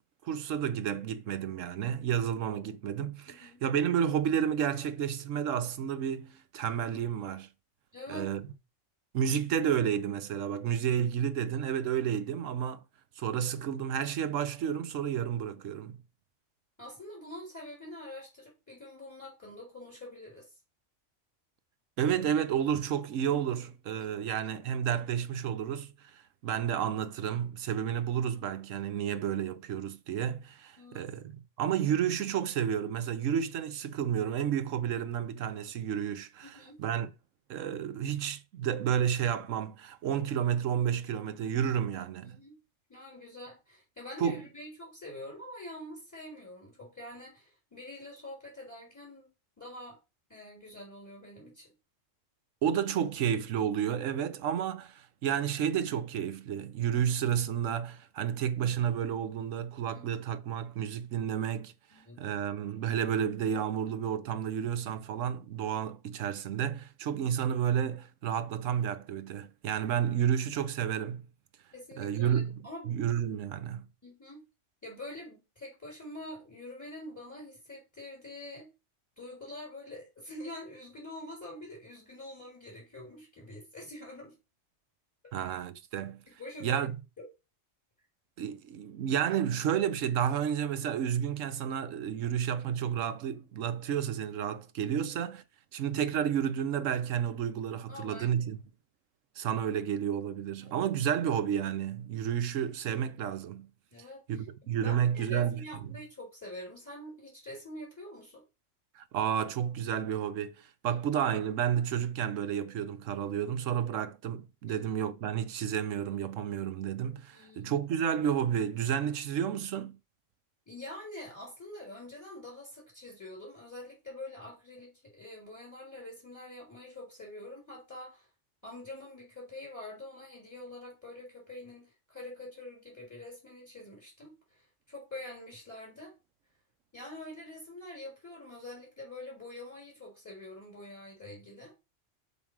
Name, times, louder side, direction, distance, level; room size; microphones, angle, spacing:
voice 1, 0.2-7.5 8.1-8.5 9.1-12.8 13.2-16.0 22.0-37.1 37.5-42.4 44.2-44.4 52.6-61.7 62.2-71.3 72.0-73.9 85.3-86.2 86.6-87.0 88.4-95.4 95.7-98.6 99.4-103.7 104.3-106.0 109.0-120.0, right 9 dB, 85° right, 1.1 m, -31 dB
voice 2, 3.3-3.6 7.9-8.3 16.8-20.5 24.0-24.3 30.8-31.1 36.4-36.8 42.2-42.6 42.9-49.3 49.6-50.0 50.3-51.7 59.9-60.2 61.9-62.2 67.4-67.5 71.7-73.0 74.0-74.4 74.8-78.7 79.2-84.3 85.2-85.3 86.3-86.8 87.2-87.3 97.9-98.3 100.6-100.7 103.9-108.4 114.7-114.9 117.3-117.7 120.7-128.3 128.6-136.1 136.9-141.8, left 1 dB, 15° left, 3.5 m, -46 dB
7.2 x 4.0 x 4.7 m
omnidirectional pair, 1.3 m